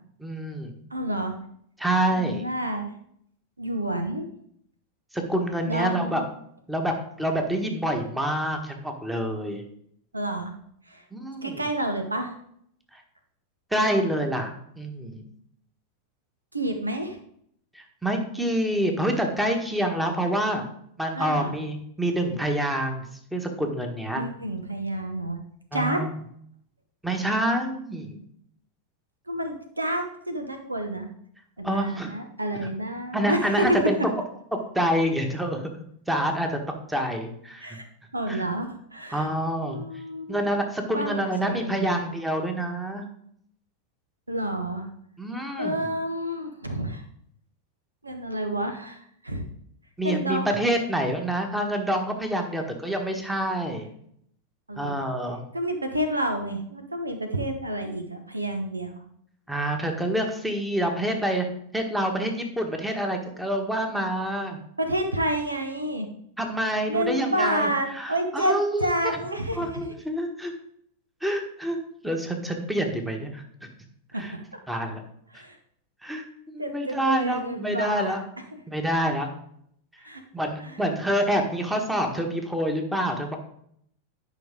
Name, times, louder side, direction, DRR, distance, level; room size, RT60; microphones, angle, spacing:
voice 1, 0.2-0.7 1.8-2.4 5.1-6.2 6.7-9.6 11.1-11.6 12.9-13.0 13.7-15.2 17.7-20.6 21.0-23.1 23.3-24.2 25.7-26.1 27.0-28.2 31.6-32.1 32.6-32.7 33.1-34.1 34.7-35.7 36.1-36.6 36.9-37.8 38.3-38.4 39.1-39.8 40.3-43.0 45.2-45.9 50.0-53.9 54.8-55.4 59.5-61.4 61.7-64.6 66.4-69.2 69.6-70.5 71.2-71.8 72.0-73.4 74.1-74.3 74.7-75.0 76.0-78.2 78.7-79.3 80.3-83.4, right 1 dB, 5° right, 3 dB, 1.5 m, -27 dB
voice 2, 0.9-1.4 2.1-2.9 3.6-4.2 5.6-6.2 10.1-10.5 10.9-11.0 11.4-12.3 16.5-17.2 21.1-21.6 24.2-25.4 25.7-26.0 29.3-31.1 31.6-33.9 37.6-37.8 38.1-39.3 39.7-40.4 40.9-42.0 44.3-44.9 45.6-47.0 48.0-49.5 50.0-50.5 54.7-55.0 55.5-59.0 64.8-66.1 66.9-69.8 74.1-74.8 75.3-75.6 76.6-78.2 78.5-78.6 80.0-80.2 80.6-80.8, right 1 dB, 80° right, 6 dB, 1.1 m, -29 dB
11.5 x 5.6 x 3.7 m, 0.68 s
figure-of-eight pair, 90°, 0 cm